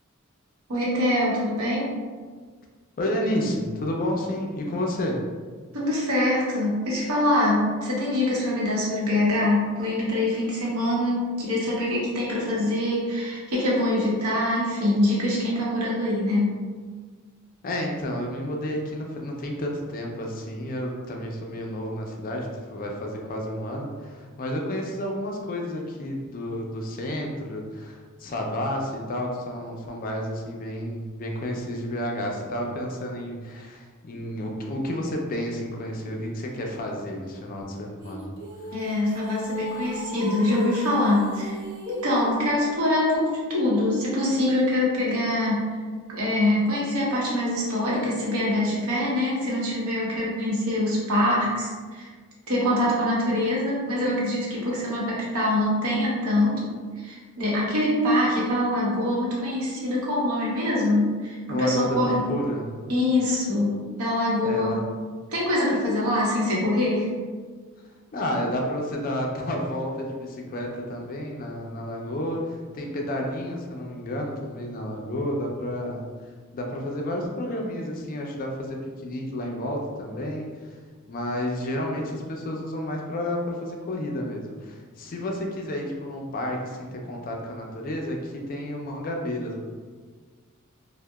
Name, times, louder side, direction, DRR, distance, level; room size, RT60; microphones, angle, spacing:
voice 1, 0.7-1.9 5.7-16.6 38.7-41.6 41.8-45.7 46.1-52.1 52.5-56.7 57.0-62.2 62.9-64.8 65.3-67.1, left 1 dB, 85° right, -5 dB, 0.7 m, -24 dB
voice 2, 3.0-5.2 17.6-38.3 61.5-62.7 64.4-64.9 68.1-76.0 76.5-80.8 81.1-89.6, left 1 dB, 40° left, 0 dB, 0.4 m, -31 dB
sound 1, 38.0-42.6, equal, 50° right, 0.4 m, -37 dB
2.7 x 2.0 x 2.2 m, 1.5 s
head